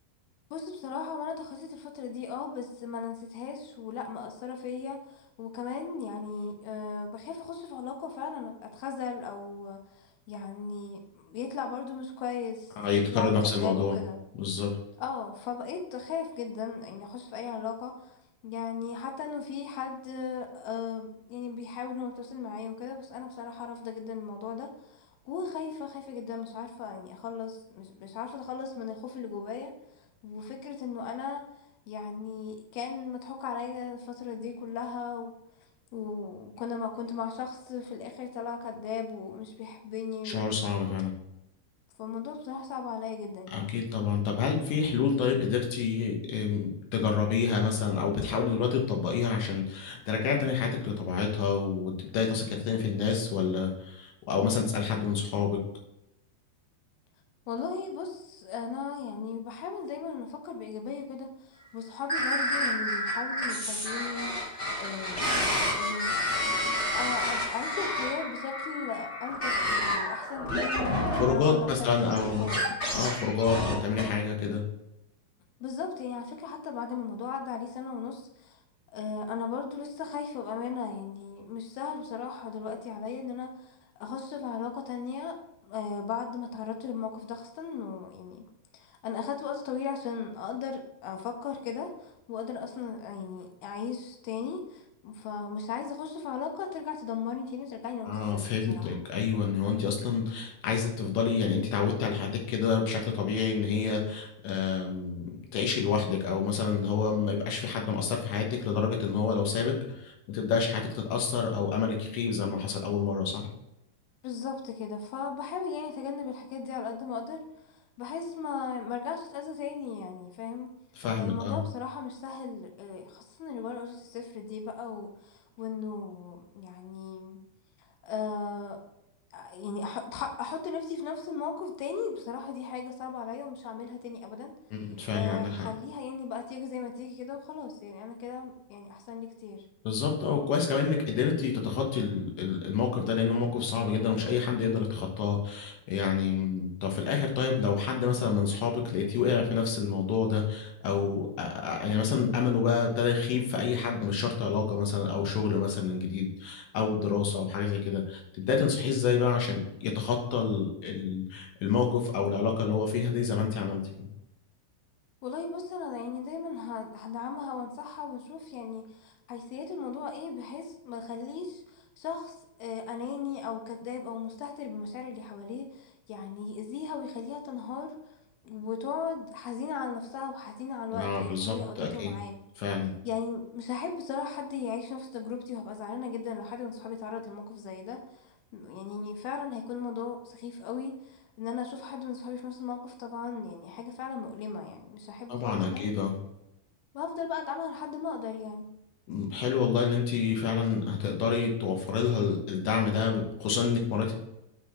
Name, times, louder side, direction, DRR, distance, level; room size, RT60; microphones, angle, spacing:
voice 1, 0.5-14.2 15.0-18.2 18.4-29.7 30.2-31.5 31.9-35.3 35.9-40.4 42.0-43.8 57.5-66.1 66.9-72.6 75.6-78.6 78.9-88.5 88.7-99.0 114.2-120.7 121.2-127.4 128.0-128.8 129.3-134.5 135.1-139.6 151.4-151.5 165.2-177.9 178.4-182.4 183.0-195.9 196.9-198.7, left 6 dB, 70° left, 3 dB, 2.6 m, -37 dB
voice 2, 12.8-14.0 14.3-14.7 40.3-41.1 43.5-55.6 71.2-72.5 72.9-74.7 98.0-113.5 121.0-121.6 134.7-135.7 139.9-164.1 180.9-182.1 182.6-182.9 195.3-196.1 199.1-204.1, left 6 dB, 90° left, 1 dB, 3.6 m, -28 dB
sound 1, 62.1-74.0, left 1 dB, 25° left, 1.7 m, -30 dB
9.1 x 4.2 x 4.6 m, 0.86 s
omnidirectional pair, 5.0 m